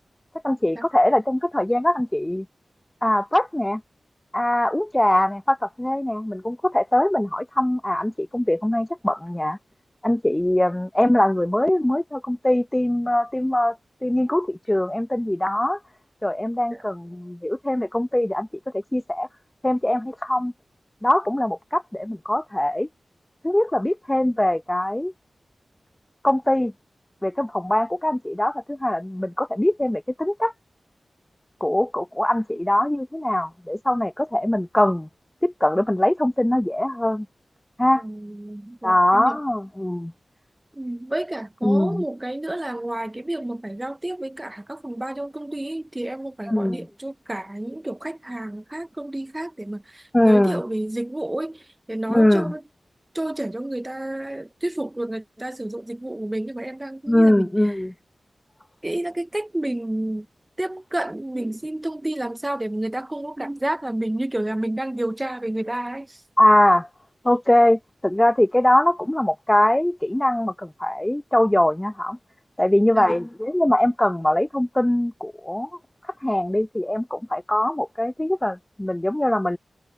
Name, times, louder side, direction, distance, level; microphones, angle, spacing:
voice 1, 0.4-2.5 3.0-3.8 4.3-9.6 10.0-13.8 14.0-15.8 16.2-18.5 18.7-19.3 19.6-20.5 21.0-22.9 23.4-25.1 26.2-26.7 27.2-30.5 31.6-35.1 35.4-37.3 37.8-38.0 38.8-40.1 41.6-42.0 46.5-46.9 50.1-50.6 52.1-52.5 57.1-57.9 66.4-66.9 67.2-72.2 72.6-75.7 76.2-79.6, left 1 dB, 15° left, 0.9 m, -22 dB
voice 2, 38.0-39.4 40.8-52.6 53.1-57.5 58.8-60.3 60.6-66.2 72.9-73.1, right 1 dB, 20° right, 0.6 m, -30 dB
cardioid pair, 60°, 0 cm